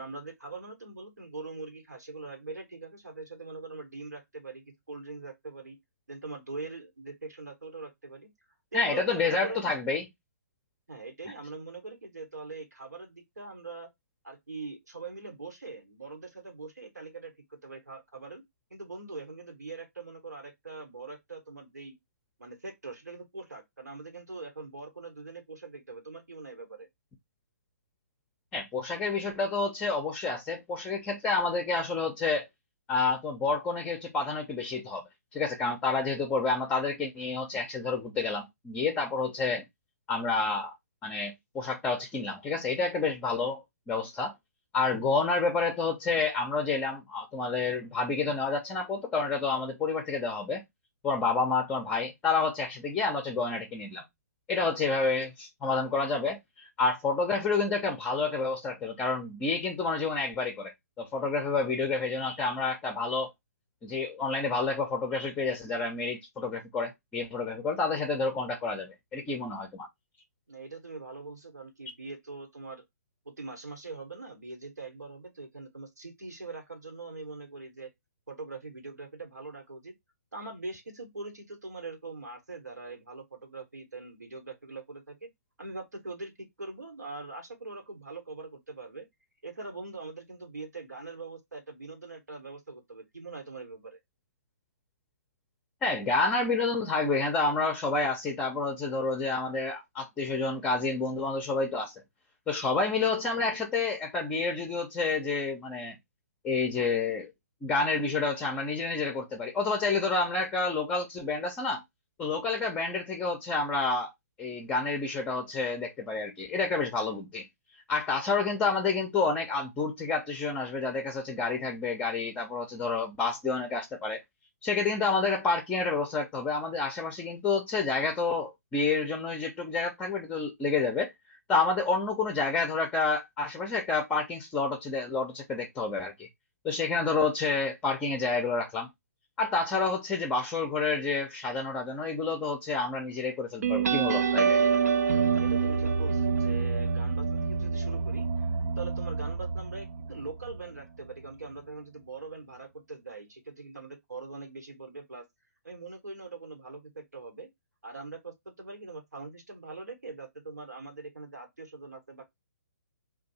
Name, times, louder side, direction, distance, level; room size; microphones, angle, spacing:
voice 1, 0.0-5.8 6.1-8.3 8.7-9.7 10.9-13.9 14.2-18.4 18.7-21.9 22.4-26.9 70.5-72.8 73.2-77.9 78.3-79.9 80.3-85.3 85.6-89.1 89.4-94.0 145.2-148.5 148.8-155.2 155.6-157.5 157.8-162.2, right 3 dB, 90° right, 1.2 m, -42 dB
voice 2, 8.7-10.1 28.5-32.5 32.9-35.0 35.3-39.6 40.1-40.7 41.0-44.3 44.7-50.6 51.0-54.0 54.5-63.3 63.8-69.9 95.8-101.9 102.5-106.0 106.4-107.3 107.6-111.8 112.2-114.1 114.4-117.5 117.9-124.2 124.6-131.1 131.5-136.3 136.6-138.9 139.4-144.6, left 4 dB, 15° left, 0.6 m, -29 dB
sound 1, 143.6-150.8, right 6 dB, 70° right, 0.5 m, -27 dB
2.6 x 2.3 x 4.1 m
figure-of-eight pair, 130°, 9 cm